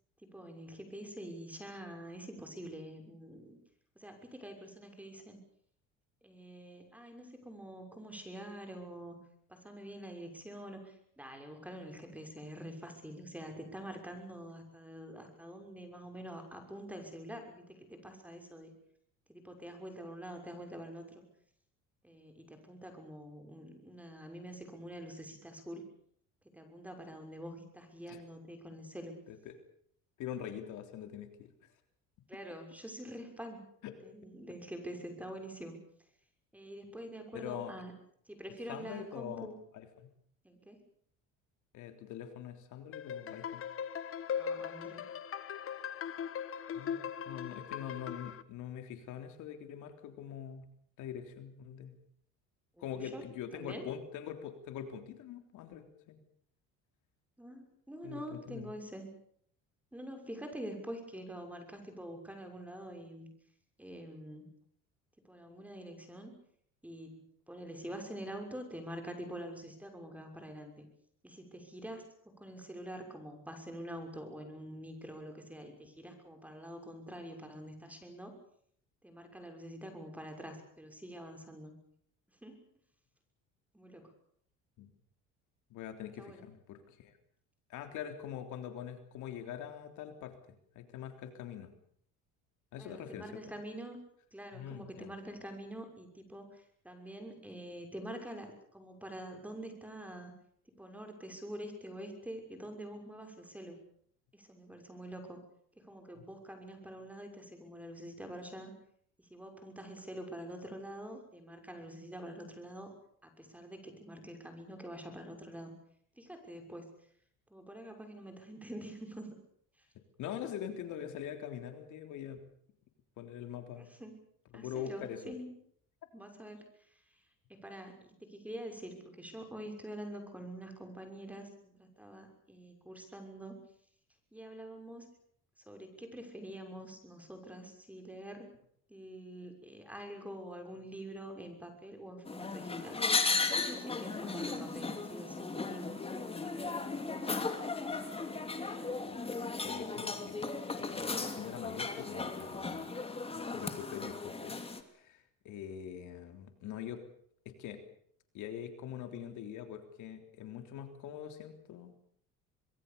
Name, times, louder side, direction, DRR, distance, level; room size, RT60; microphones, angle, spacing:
voice 1, 0.2-3.6 4.0-5.4 6.2-9.2 9.5-18.7 19.3-21.2 22.0-25.8 26.5-29.1 32.3-33.6 34.0-35.8 36.5-37.9 38.3-39.5 40.4-40.8 44.3-45.1 52.8-53.3 53.5-53.9 57.4-59.2 59.9-63.3 63.8-64.5 65.2-66.3 66.8-70.8 71.2-72.0 72.4-78.3 79.0-81.7 82.4-82.5 83.7-84.1 86.2-86.4 92.8-94.0 94.3-100.3 100.8-103.8 104.3-105.4 105.8-108.7 109.2-112.9 113.2-115.7 116.2-116.9 117.5-119.3 119.8-119.9 123.7-124.2 124.5-125.5 126.1-126.9 127.5-133.6 134.3-135.1 135.6-138.5 138.9-143.0 143.3-145.9 146.4-147.3, right 1 dB, 5° right, 5 dB, 6.2 m, -46 dB
voice 2, 30.2-31.5 33.8-33.9 37.3-37.7 38.7-39.5 39.7-40.1 41.7-43.6 46.7-50.7 51.0-51.9 52.8-56.2 58.0-58.7 84.8-84.9 85.7-87.2 87.7-91.7 92.7-93.4 94.5-95.1 106.2-106.3 120.2-122.4 123.2-123.9 124.5-125.3 149.1-149.2 149.6-153.1 153.5-154.6 154.9-157.0 157.5-157.8 158.3-161.9, left 9 dB, 65° left, 7 dB, 3.5 m, -44 dB
ambient flurry, 42.9-48.4, left 8 dB, 40° left, 1.4 m, -39 dB
sound 1, 142.3-154.8, left 3 dB, 20° left, 2.8 m, -36 dB
25.0 x 22.0 x 7.0 m, 0.64 s
cardioid pair, 120°, 32 cm